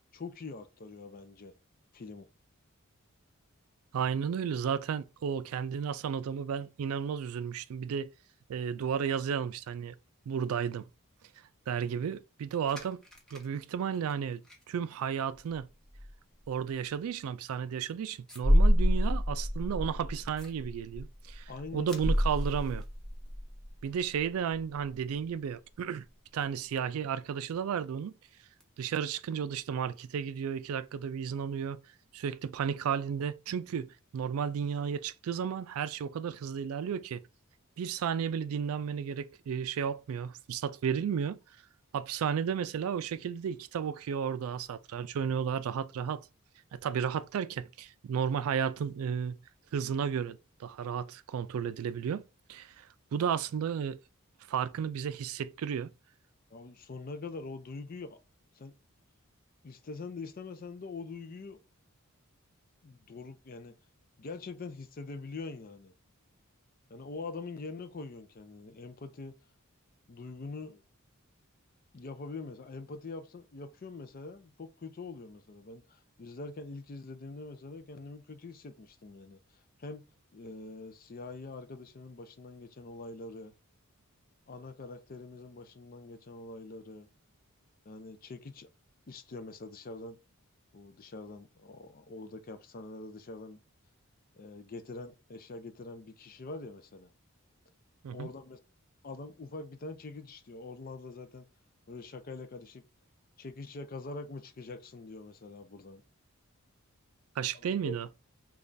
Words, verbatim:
çok iyi aktarıyor bence filmi. Aynen öyle. Zaten o kendini asan adamı ben inanılmaz üzülmüştüm. Bir de e, duvara yazı yazmıştı hani buradaydım der gibi. Bir de o adam büyük ihtimalle hani tüm hayatını orada yaşadığı için, hapishanede yaşadığı için normal dünya aslında ona hapishane gibi geliyor. O Aynen. da bunu kaldıramıyor. Bir de şey de aynı hani dediğin gibi bir tane siyahi arkadaşı da vardı onun. Dışarı çıkınca o da işte markete gidiyor. iki dakikada bir izin alıyor. Sürekli panik halinde. Çünkü normal dünyaya çıktığı zaman her şey o kadar hızlı ilerliyor ki bir saniye bile dinlenmene gerek e, şey yapmıyor. Fırsat verilmiyor. Hapishanede mesela o şekilde de kitap okuyor orada. Satranç oynuyorlar rahat rahat. E, tabii rahat derken normal hayatın e, hızına göre daha rahat kontrol edilebiliyor. Bu da aslında e, farkını bize hissettiriyor. Ya sonuna kadar o duyguyu sen istesen de istemesen de o duyguyu doruk yani gerçekten hissedebiliyorsun yani. Yani o adamın yerine koyuyorsun kendini. Empati duygunu yapabiliyor mesela. Empati yapsın, yapıyorum mesela. Çok kötü oluyor mesela. Ben izlerken ilk izlediğimde mesela kendimi kötü hissetmiştim yani. Hem e, siyahi arkadaşının başından geçen olayları, ana karakterimizin başından geçen olayları, yani çekiç istiyor mesela dışarıdan, bu dışarıdan o- oradaki hapishanelerde dışarıdan e, getiren eşya getiren bir kişi var ya mesela. Hı hı. Oradan mes- adam ufak bir tane çekiç istiyor. Onlar da zaten böyle şakayla karışık çekiçle kazarak mı çıkacaksın diyor mesela buradan. Kaşık değil miydi o?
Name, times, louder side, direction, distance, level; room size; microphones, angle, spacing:
voice 1, 0.1-1.5 1.9-2.3 21.5-22.1 56.5-58.2 58.5-58.7 59.6-61.6 62.8-63.8 64.2-65.9 66.9-69.3 70.1-70.8 71.9-79.4 79.8-80.0 80.3-83.5 84.5-87.1 87.9-88.7 89.1-90.2 90.7-93.6 94.3-97.1 98.1-98.6 99.0-101.5 101.9-102.8 103.4-106.0 107.5-107.9, left 3 dB, 40° left, 0.5 m, -44 dB
voice 2, 3.9-8.1 8.5-10.0 10.3-10.9 11.7-13.0 13.3-14.4 14.7-15.7 16.5-22.8 23.8-26.1 26.3-28.1 28.8-31.8 32.1-37.2 37.8-41.4 41.9-46.2 46.7-49.4 49.7-52.2 52.5-52.9 53.1-54.0 54.5-55.9 98.0-98.3 107.4-108.1, right 7 dB, 75° right, 0.3 m, -33 dB
sound 1, 12.7-13.5 13.9-14.1 14.5-14.6 15.3-15.6 15.9-16.1 16.4-16.5 18.3-24.2 24.5-24.6 24.9-25.0 28.6-28.7, equal, 5° left, 0.8 m, -29 dB
3.3 x 2.3 x 3.8 m
head